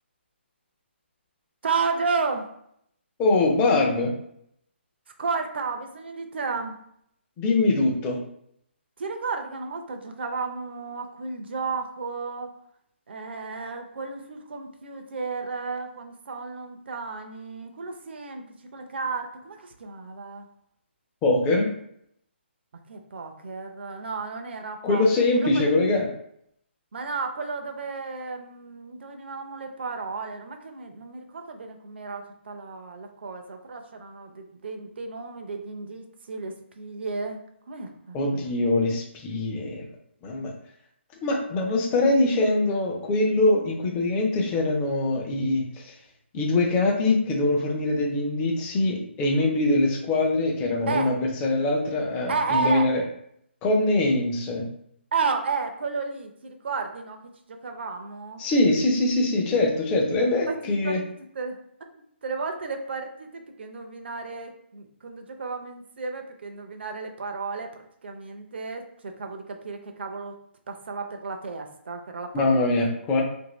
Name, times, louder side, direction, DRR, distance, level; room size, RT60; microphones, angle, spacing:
voice 1, 1.6-2.5 5.2-6.8 9.0-12.5 13.1-18.5 18.7-20.5 22.9-25.3 25.5-25.7 26.9-37.4 37.7-38.5 50.9-51.2 52.3-52.9 55.1-58.4 60.5-61.0 61.3-61.6 62.2-67.7 68.0-70.4 70.7-72.3, right 4 dB, 60° right, 5 dB, 0.6 m, -32 dB
voice 2, 3.2-4.1 7.4-8.2 21.2-21.7 24.8-26.1 38.1-39.9 40.2-40.5 41.2-45.9 46.3-53.0 53.6-54.7 58.4-61.0 72.3-73.2, left 2 dB, 15° left, 0 dB, 0.5 m, -23 dB
2.8 x 2.6 x 3.0 m, 0.71 s
hypercardioid pair, 150°, 7 cm